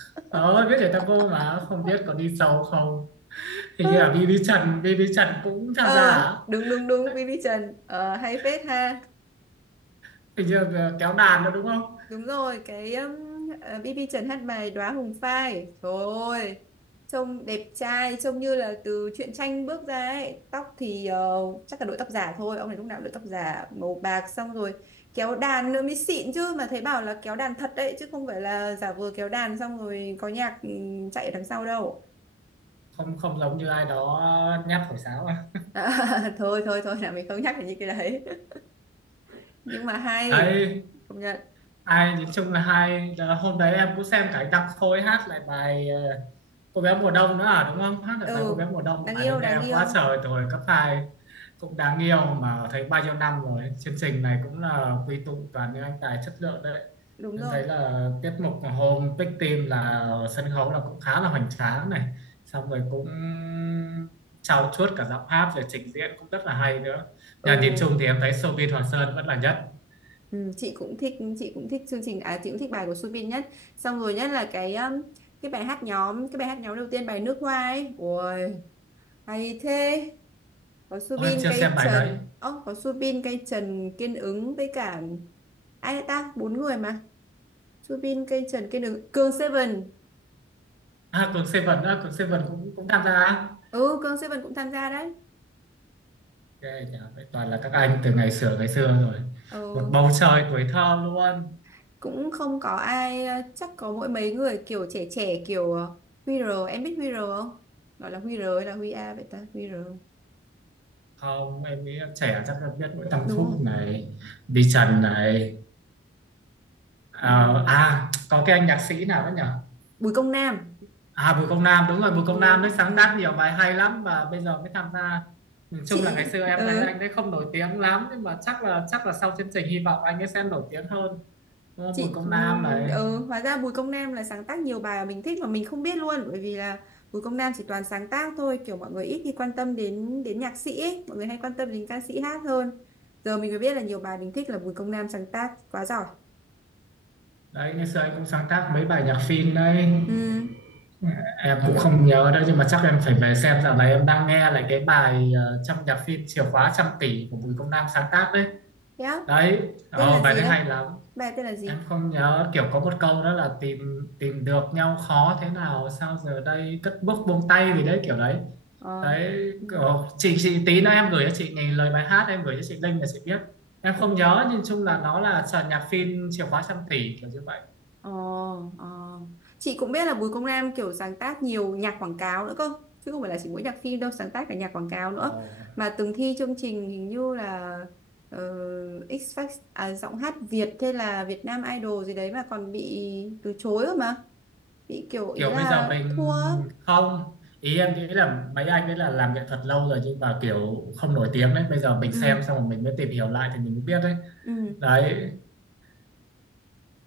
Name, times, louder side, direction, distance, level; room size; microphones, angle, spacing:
voice 1, 0.3-6.8 10.4-12.1 33.0-35.7 39.3-39.8 40.3-40.8 41.9-46.3 46.7-56.9 57.4-62.2 62.5-64.1 64.4-67.1 67.4-69.7 81.2-82.2 91.1-93.6 96.6-101.5 111.2-115.6 117.1-119.6 121.2-125.2 125.7-131.2 131.8-133.2 147.5-150.3 151.0-158.6 159.3-161.0 161.7-168.5 169.0-173.5 173.8-177.6 185.2-185.5 195.4-197.3 197.6-204.3 204.8-205.4, right 4 dB, 75° right, 0.8 m, -23 dB
voice 2, 3.8-4.2 5.8-9.1 12.1-16.6 17.1-32.0 35.7-38.4 39.7-40.5 41.1-41.4 48.3-48.7 49.0-50.0 55.8-55.9 57.2-57.7 67.4-67.8 70.3-75.1 75.4-78.6 79.3-80.1 80.9-85.3 85.8-87.0 87.9-89.9 93.7-95.1 99.5-99.9 102.0-105.9 106.3-107.6 108.0-110.0 113.2-113.6 117.2-117.8 120.0-120.7 122.3-123.1 125.9-127.0 131.9-142.8 143.2-146.1 150.1-150.5 159.0-159.3 160.0-160.6 161.2-161.8 168.8-169.2 169.6-169.9 174.0-174.3 178.0-179.4 179.6-182.8 183.1-187.9 188.3-194.2 194.9-196.7 202.1-202.4 204.5-204.8, right 1 dB, 15° right, 0.7 m, -29 dB
12.0 x 9.3 x 2.9 m
head